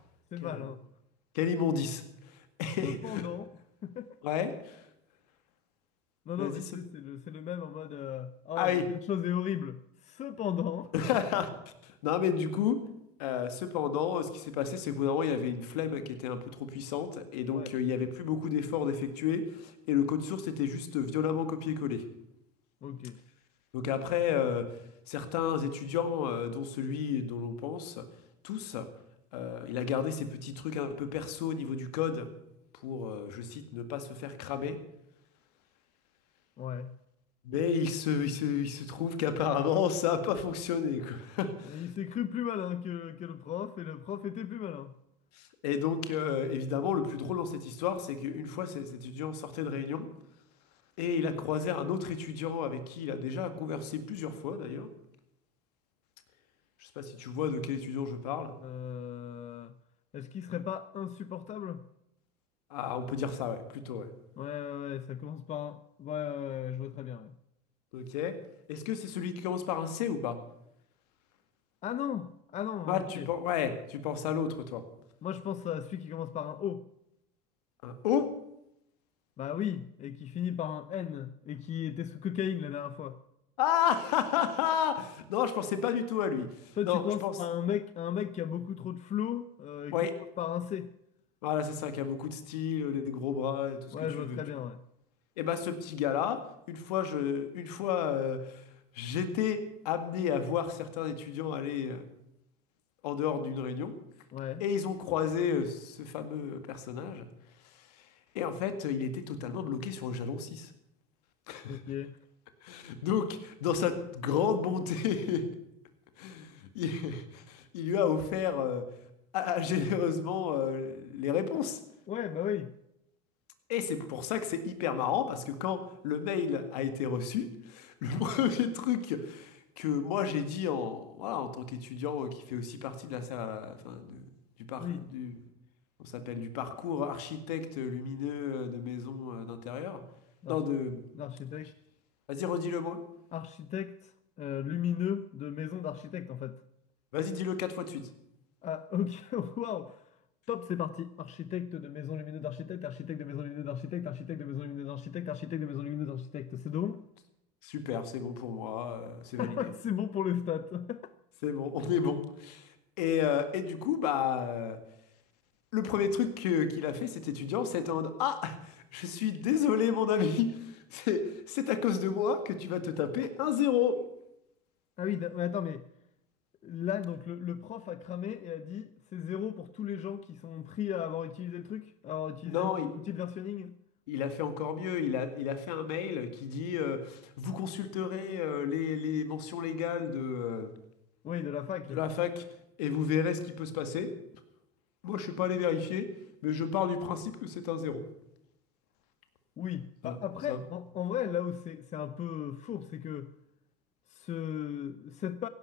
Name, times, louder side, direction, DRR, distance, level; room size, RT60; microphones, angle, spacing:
voice 1, 0.3-0.8 2.8-3.5 3.8-4.2 6.3-10.9 17.5-17.7 22.8-23.2 36.6-37.0 41.6-44.9 58.6-59.7 60.1-61.8 64.4-67.3 71.8-73.3 75.2-76.9 79.4-83.2 86.8-90.1 90.4-90.9 93.9-94.8 104.3-104.6 111.7-112.2 122.1-122.7 134.8-135.1 140.4-140.6 141.1-141.7 143.3-144.1 144.4-146.6 148.6-150.0 150.5-157.0 159.4-161.1 175.0-175.8 176.6-183.8 191.2-192.0 199.6-203.3 204.1-205.5, left 9 dB, 35° left, 14 dB, 0.7 m, -36 dB
voice 2, 1.3-2.0 2.6-3.3 4.2-4.8 6.4-6.6 8.6-8.9 10.9-11.5 11.8-12.8 13.2-22.0 23.7-24.7 25.1-28.0 28.4-28.9 29.3-32.3 32.8-34.8 37.5-41.8 45.6-50.1 51.0-54.9 56.8-58.5 62.7-64.1 67.9-68.3 68.7-70.4 72.9-74.8 77.8-78.3 83.6-86.5 86.8-87.4 89.9-90.1 91.4-93.8 94.2-94.4 95.4-96.4 96.7-98.4 99.0-102.0 103.0-103.9 104.6-107.3 108.4-110.7 111.5-111.8 112.6-115.5 116.2-118.9 119.3-121.8 123.7-134.2 134.7-135.4 136.1-140.0 140.5-141.0 142.3-143.0 147.1-148.0 157.6-159.6 161.4-162.6 163.0-164.8 165.7-174.0 182.5-182.9 184.1-190.7 191.9-192.4 192.8-194.1 195.0-196.1 196.4-198.0 200.0-200.2 200.5-200.6, left 7 dB, 80° left, 9 dB, 1.9 m, -32 dB
16.0 x 11.0 x 6.9 m, 0.80 s
supercardioid pair, 100°, 20 cm